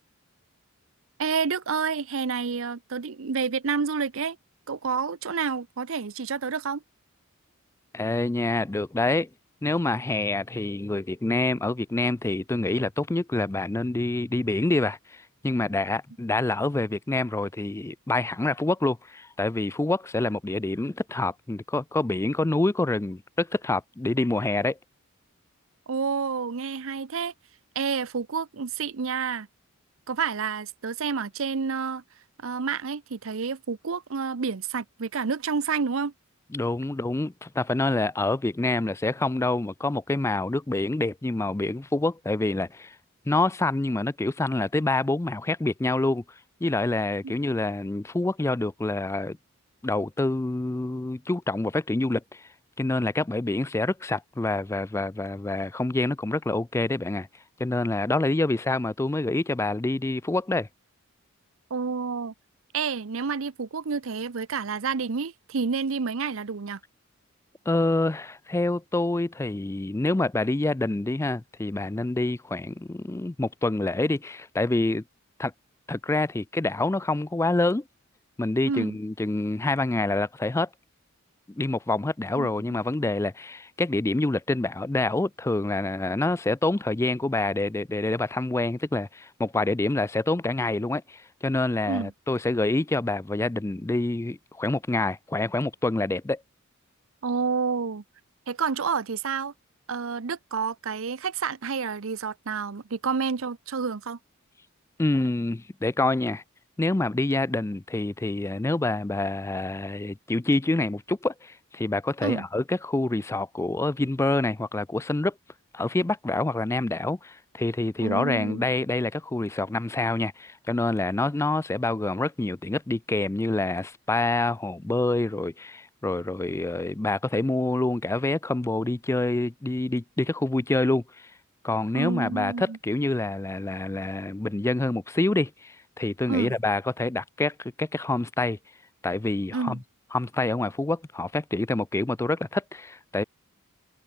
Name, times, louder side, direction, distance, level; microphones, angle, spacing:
voice 1, 1.2-4.4 4.7-6.8 25.9-27.3 27.8-29.5 30.1-32.0 32.4-36.1 47.2-47.3 61.7-62.3 62.7-66.8 78.6-79.0 82.4-82.5 91.9-92.1 97.2-98.0 98.5-99.5 99.9-104.2 112.2-112.5 118.0-118.7 131.9-132.8 136.3-136.5 139.5-139.8, right 5 dB, 70° right, 0.7 m, -29 dB
voice 2, 7.9-9.3 9.6-24.8 36.5-43.0 43.3-46.2 46.6-49.4 49.8-52.5 52.8-57.3 57.6-60.7 67.7-75.0 75.4-75.5 75.9-77.8 78.4-80.7 81.6-96.4 105.0-106.4 106.8-115.3 115.7-131.3 131.6-138.6 139.0-139.8 140.1-143.2, left 2 dB, 15° left, 0.3 m, -27 dB
head